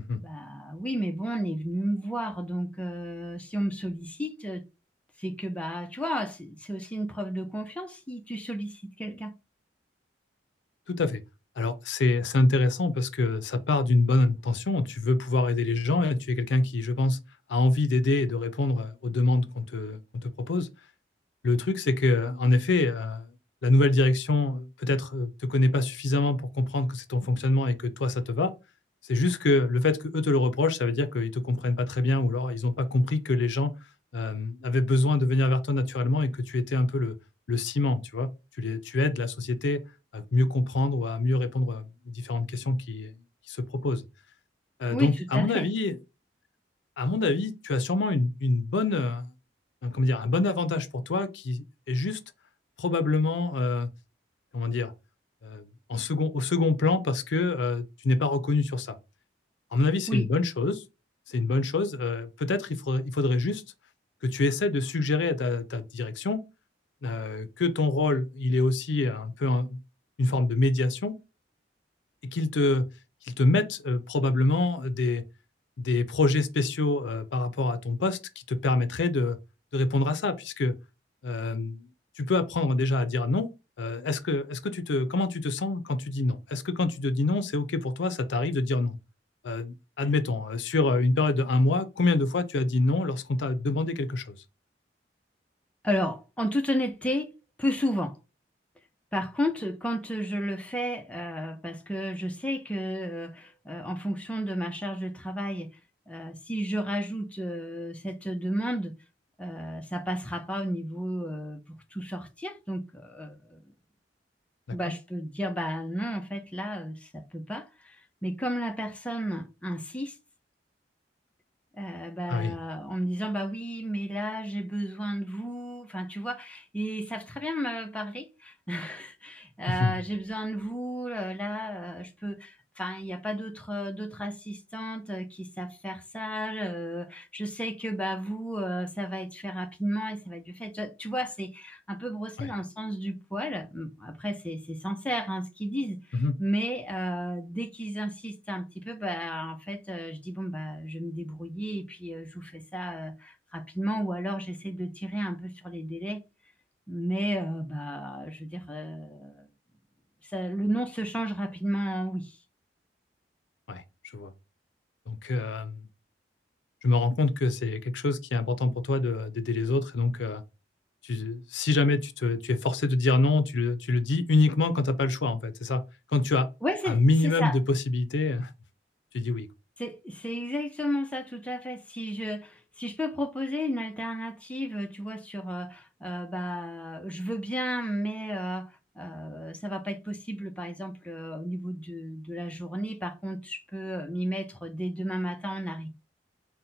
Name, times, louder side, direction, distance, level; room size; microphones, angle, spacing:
voice 1, 0.1-4.6 5.2-9.3 44.9-45.7 60.1-60.2 95.8-97.3 97.6-98.2 99.1-105.7 106.1-108.9 109.4-111.6 111.9-113.6 114.7-118.0 118.2-120.2 121.8-156.2 156.9-159.5 160.3-162.4 176.6-177.6 179.8-195.9, equal, 5° left, 0.5 m, -33 dB
voice 2, 10.9-11.2 11.6-17.2 17.5-20.7 21.4-23.3 23.6-28.5 29.1-33.7 34.1-37.1 37.5-38.3 38.6-39.8 40.1-43.1 43.5-44.0 44.8-46.0 47.0-49.3 49.8-52.2 52.8-53.9 54.5-54.9 55.4-59.0 59.7-60.8 61.3-63.6 64.2-66.4 67.0-69.8 70.2-71.2 72.2-72.9 73.2-75.2 75.8-78.2 78.5-79.4 79.7-80.7 81.2-81.9 82.2-83.5 83.8-89.0 89.4-94.4 114.7-114.9 122.3-122.5 129.7-130.0 142.4-142.5 146.1-146.3 163.7-163.8 164.1-164.3 165.1-165.9 166.8-170.4 171.0-175.8 176.1-176.5 176.9-178.5 179.1-179.5, left 2 dB, 80° left, 0.5 m, -26 dB
4.1 x 2.1 x 3.8 m
head